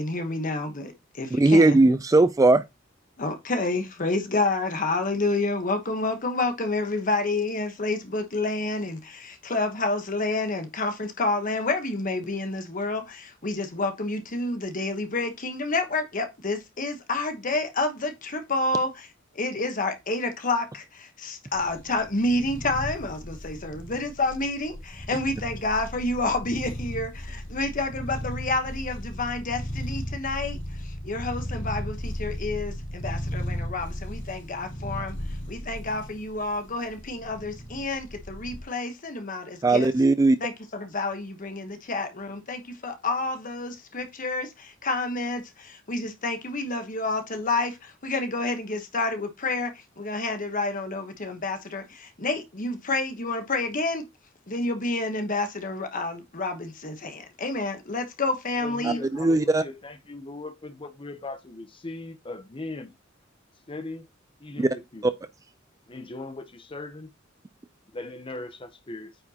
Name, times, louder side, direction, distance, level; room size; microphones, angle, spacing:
voice 1, 0.0-1.8 3.2-19.1 19.3-30.6 30.8-35.2 35.5-39.9 40.4-54.0 54.5-59.0, left 2 dB, 40° left, 1.1 m, -29 dB
voice 2, 1.3-2.6 39.6-40.4 58.8-59.6 64.6-64.8 65.0-65.1, right 2 dB, 15° right, 0.3 m, -19 dB
sound 1, 21.5-38.6, equal, 65° left, 3.1 m, -36 dB
voice 3, 58.6-62.9 63.7-64.1 64.4-65.1 65.9-67.1 67.9-69.2, left 2 dB, 25° left, 0.7 m, -39 dB
8.9 x 4.3 x 2.8 m
head